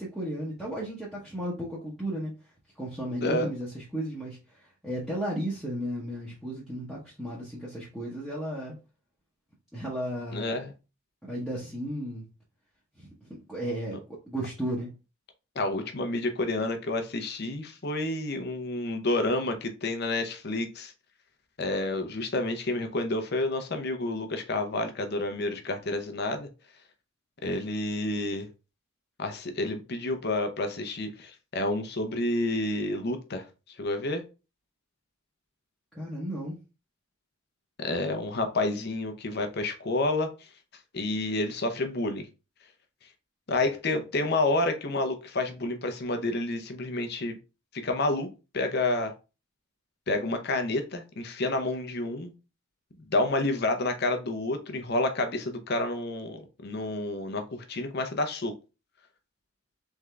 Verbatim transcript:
ser coreano e tal. A gente já tá acostumado um pouco com a cultura, né? Que consome animes, é. essas coisas, mas é, até Larissa, minha, minha esposa, que não tá acostumada assim com essas coisas, ela, ela é. ainda assim é, gostou, né? A última mídia coreana que eu assisti foi um dorama que tem na Netflix. É, justamente quem me recomendou foi o nosso amigo Lucas Carvalho, que é dorameiro de carteira assinada. Ele, assi- ele pediu pra pra assistir. É um sobre luta. Chegou a ver? Cara, não. É um rapazinho que vai pra escola e ele sofre bullying. Aí tem, tem uma hora que o maluco que faz bullying pra cima dele, ele simplesmente fica maluco, pega, pega uma caneta, enfia na mão de um, dá uma livrada na cara do outro, enrola a cabeça do cara num, num, numa cortina e começa a dar soco.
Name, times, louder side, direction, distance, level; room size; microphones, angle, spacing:
voice 1, 0.0-2.3 2.8-8.7 9.7-10.5 11.2-12.2 13.0-14.9 35.9-36.5, equal, ahead, 1.0 m, -34 dB
voice 2, 10.3-10.7 15.5-20.9 21.6-26.5 27.4-28.5 29.2-34.2 37.8-40.3 40.9-42.3 43.5-47.4 47.7-48.3 48.5-49.1 50.1-52.3 53.1-58.6, left 2 dB, 50° left, 0.7 m, -29 dB
3.7 x 3.5 x 3.3 m
head